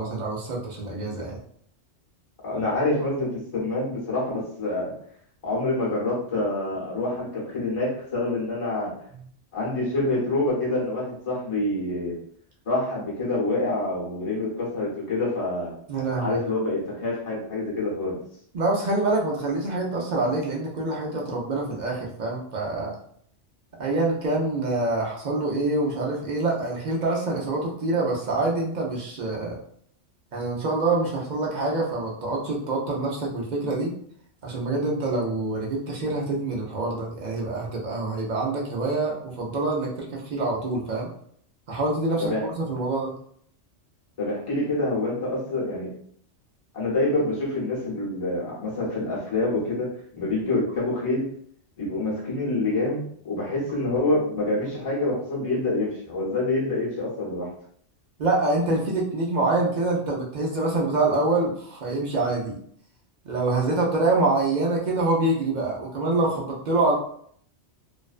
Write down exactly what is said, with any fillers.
عشان اوصلت عشان الاجازه يعني. انا عارف غزة السمان بصراحة، بس آه، عمري ما جربت آه، اروح اركب خيل هناك، بسبب ان انا عندي شبه تروما كده، ان واحد صاحبي راح قبل كده ووقع ورجله اتكسرت وكده، يا فعارف لهوي. اللي هو بقيت اخاف حاجة حاجة زي كده خالص. لا بس خلي بالك ما تخليش الحاجات دي تأثر عليك، لأن كل حاجة بتاعت ربنا في الآخر، فاهم؟ فأيا كان آه، حصل له إيه ومش عارف إيه، لا الخيل ده أصلا إصاباته كتيرة، بس عادي أنت مش يعني إن شاء الله مش هيحصل لك حاجة، فما تقعدش توتر نفسك بالفكرة دي. عشان بجد أنت لو ركبت خيل هتدمن الحوار ده، يعني هيبقى هتبقى هيبقى عندك هواية مفضلة إنك تركب خيل على طول، فاهم؟ فحاول تدي طب نفسك فرصة في الموضوع ده. طب احكي لي كده، هو انت اصلا يعني، انا دايما بشوف الناس اللي مثلا في الافلام وكده لما بيجوا يركبوا خيل بيبقوا ماسكين اللجام، وبحس ان هو ما بيعملش حاجه والحصان بيبدا يمشي. هو ازاي بيبدا يمشي اصلا لوحده؟ لا انت في تكنيك معين كده، انت بتهز مثلا البتاع الاول فيمشي عادي، لو هزيتها بطريقه معينه كده هو بيجري بقى، وكمان لو خبطت له على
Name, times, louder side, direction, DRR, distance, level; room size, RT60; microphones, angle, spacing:
voice 1, 0.0-1.4 15.9-16.4 18.5-23.0 23.8-29.5 30.3-33.9 34.4-41.1 41.7-42.3 42.6-43.1 58.2-62.6 63.2-66.9, right 2 dB, 55° right, -3 dB, 0.5 m, -25 dB
voice 2, 2.4-4.9 5.4-8.9 9.5-12.2 12.6-15.7 16.2-18.2 42.2-42.4 44.2-45.9 46.7-49.9 50.2-51.3 51.8-57.5, left 2 dB, 30° left, -5 dB, 0.9 m, -26 dB
2.4 x 2.1 x 2.4 m, 0.63 s
omnidirectional pair, 1.2 m